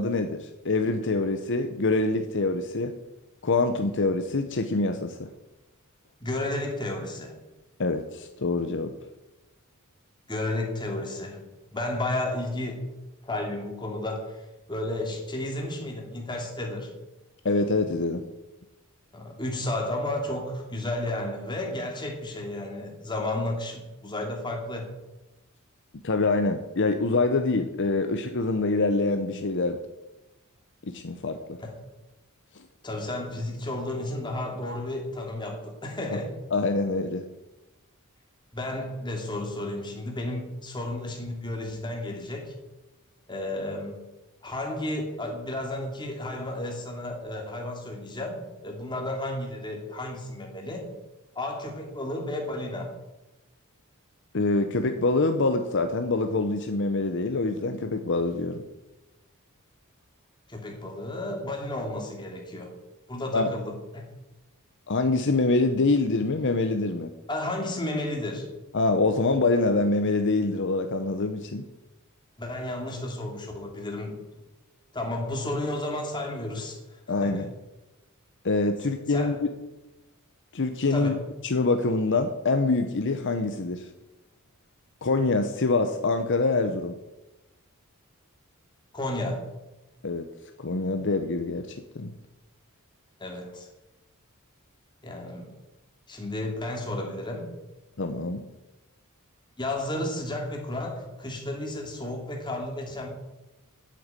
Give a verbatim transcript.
Adı nedir? Evrim teorisi, görelilik teorisi, kuantum teorisi, çekim yasası. Görelilik teorisi. Evet, doğru cevap. Görelilik teorisi. Ben bayağı ilgi sahibim bu konuda. Böyle şey izlemiş miydin? Interstellar. Evet evet izledim. üç saat ama çok güzel yani. Ve gerçek bir şey yani. Zamanın akışı uzayda farklı. Tabii aynen. Ya uzayda değil, e, ışık hızında ilerleyen bir şeyler için farklı. Tabii sen fizikçi olduğun için daha doğru bir tanım yaptın. Aynen öyle. Ben de soru sorayım şimdi. Benim sorum da şimdi biyolojiden gelecek. Ee, hangi, birazdan iki hayvan, sana e, hayvan söyleyeceğim. E, bunlardan hangileri, hangisi memeli? A. Köpek balığı, B. balina. Ee, köpek balığı balık zaten. Balık olduğu için memeli değil. O yüzden köpek balığı diyorum. Köpek balığı balina olması gerekiyor. Burada takıldım. Hangisi memeli değildir mi, memelidir mi? Hangisi memelidir? Ha, o zaman balina. Ben memeli değildir olarak anladığım için. Ben yanlış da sormuş olabilirim. Tamam, bu soruyu o zaman saymıyoruz. Aynen. Ee, Türkiye'nin Sen... Türkiye'nin biçimi bakımından en büyük ili hangisidir? Konya, Sivas, Ankara, Erzurum. Konya. Evet, Konya dev gibi gerçekten. Evet. Yani şimdi ben sorabilirim. Tamam. Yazları sıcak ve kurak, kışları ise soğuk ve karlı geçen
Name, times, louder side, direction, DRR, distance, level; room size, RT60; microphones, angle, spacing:
voice 1, 0.0-3.0 3.4-5.3 7.8-8.9 17.4-18.3 26.0-29.8 30.9-31.6 36.1-36.2 36.5-37.3 54.3-58.6 63.3-63.5 64.9-67.1 68.7-71.6 77.1-77.5 78.4-79.5 80.5-81.2 81.4-83.9 85.0-86.9 90.0-90.3 90.6-92.1 98.0-98.5, left 3 dB, 55° left, 7 dB, 0.8 m, -25 dB
voice 2, 6.2-7.4 10.3-11.4 11.7-12.9 13.2-14.4 14.7-16.9 19.1-24.9 31.6-31.7 32.8-36.3 38.5-42.5 43.3-44.0 44.4-50.9 51.3-52.9 60.5-62.7 63.1-64.0 67.3-68.5 72.4-74.2 74.9-76.8 77.2-77.5 79.1-79.4 80.9-81.2 88.9-89.4 93.2-93.7 95.0-95.5 96.1-97.5 99.6-103.1, left 1 dB, 20° left, 1 dB, 2.7 m, -32 dB
8.8 x 8.2 x 8.8 m, 1.0 s
head